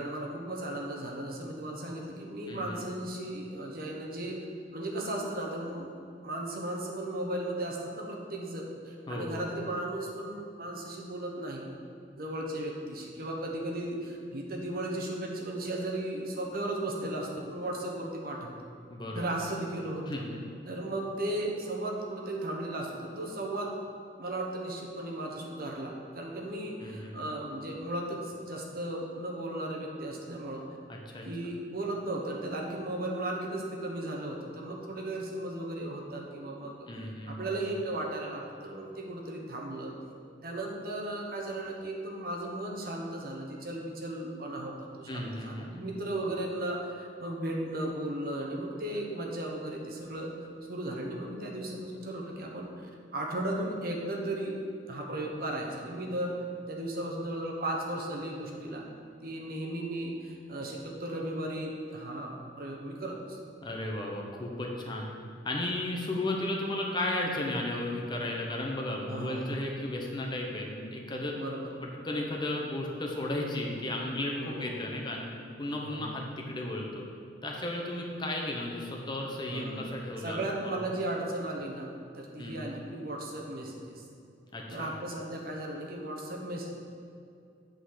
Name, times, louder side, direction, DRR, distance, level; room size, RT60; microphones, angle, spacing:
voice 1, 0.0-4.4 4.7-5.9 6.2-11.7 12.2-18.5 19.1-20.2 20.7-23.7 24.2-30.6 31.2-36.9 37.3-39.9 40.4-50.3 50.6-52.7 53.1-54.5 54.9-56.4 56.7-58.8 59.2-63.4 69.1-69.6 71.3-71.7 74.4-74.8 75.8-76.2 79.5-84.0 84.7-86.7, right 1 dB, 55° right, -1 dB, 1.1 m, -36 dB
voice 2, 2.5-2.8 9.1-9.4 18.9-19.3 20.1-20.4 26.8-27.2 30.9-31.3 36.9-37.5 45.1-45.9 63.6-65.1 65.4-71.3 71.8-75.3 75.6-77.0 77.4-80.8 82.4-82.7 84.5-85.0, left 1 dB, 25° left, -1 dB, 0.9 m, -34 dB
8.1 x 4.0 x 6.4 m, 2.4 s
head